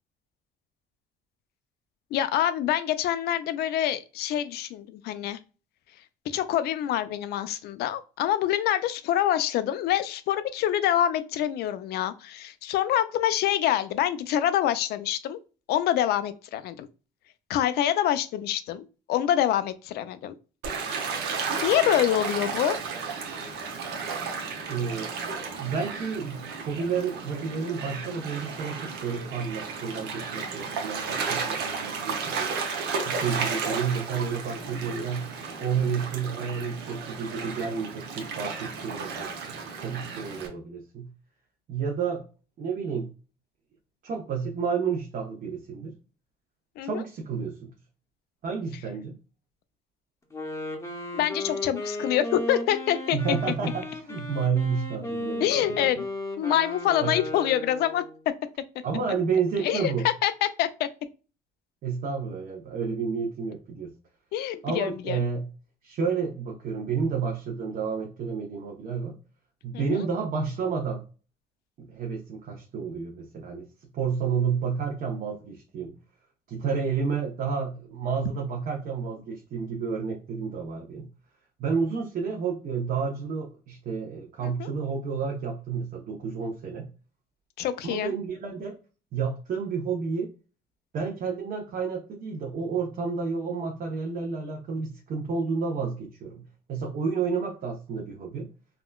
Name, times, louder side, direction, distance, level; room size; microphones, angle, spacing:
voice 1, 2.1-5.4 6.3-15.4 15.7-16.9 17.5-20.4 21.6-22.7 34.7-35.0 46.8-47.0 51.1-53.4 55.4-56.1 56.4-58.0 59.6-60.9 64.3-65.2 69.7-70.0 84.4-84.7 87.6-88.1, left 11 dB, 75° left, 0.4 m, -26 dB
Gull seagull / Waves surf, 20.6-40.5, right 5 dB, 80° right, 0.8 m, -33 dB
voice 2, 24.7-25.1 25.6-32.5 33.0-35.3 35.6-41.1 41.7-42.2 42.6-43.1 44.0-45.9 46.8-47.7 48.4-49.2 53.1-55.9 57.0-57.1 58.8-60.1 61.8-63.9 64.6-65.4 65.8-69.2 69.6-71.0 71.8-73.7 73.9-75.9 76.5-81.1 81.6-86.9 87.8-88.8 89.1-90.3 90.9-96.4 96.7-98.5, right 5 dB, 55° right, 0.8 m, -30 dB
Wind instrument woodwind instrument, 50.3-58.2, left 1 dB, 15° left, 0.7 m, -35 dB
3.6 x 2.2 x 2.2 m
cardioid pair, 110°, 17 cm